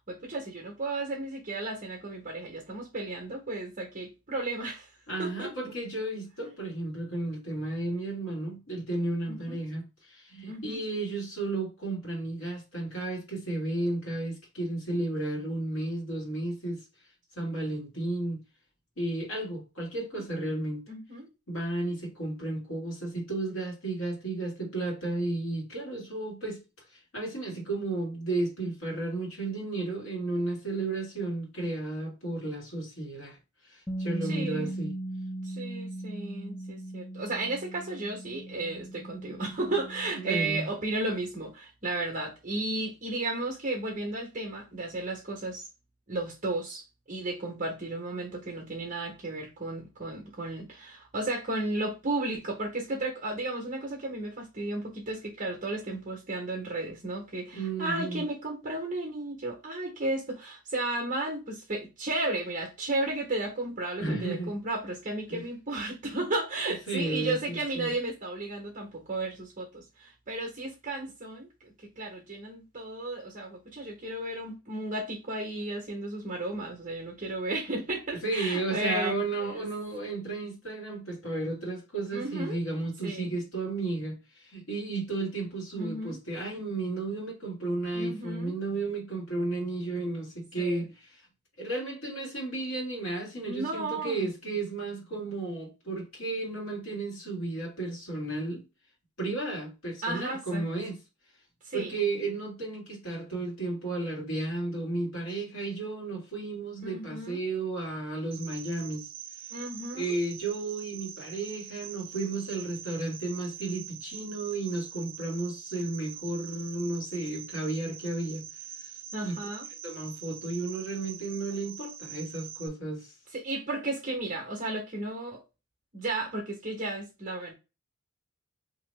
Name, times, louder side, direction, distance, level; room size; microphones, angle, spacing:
voice 1, 0.1-4.9 5.2-5.5 9.3-9.6 10.4-10.8 20.1-20.3 20.9-21.3 34.2-34.7 35.4-45.7 46.1-79.7 82.1-82.6 83.0-83.4 85.8-86.2 87.9-88.6 90.6-90.8 93.4-94.3 100.0-100.6 101.6-102.0 106.8-107.4 109.5-110.2 119.1-119.7 123.3-125.4 125.9-127.5, right 2 dB, 35° right, 0.8 m, -34 dB
voice 2, 5.1-16.8 17.3-18.4 19.0-20.8 21.5-26.6 26.9-33.4 33.6-34.9 40.1-40.7 57.5-58.2 64.0-64.5 65.3-65.4 66.9-67.9 78.2-91.2 91.6-98.6 99.2-101.0 101.7-109.1 109.9-118.4 118.8-118.9 119.2-119.4 119.8-123.1, right 2 dB, 75° left, 1.7 m, -33 dB
Bass guitar, 33.9-40.1, right 1 dB, 5° left, 0.3 m, -38 dB
Cricket, 108.3-122.7, right 9 dB, 60° right, 0.5 m, -44 dB
2.9 x 2.6 x 3.1 m
head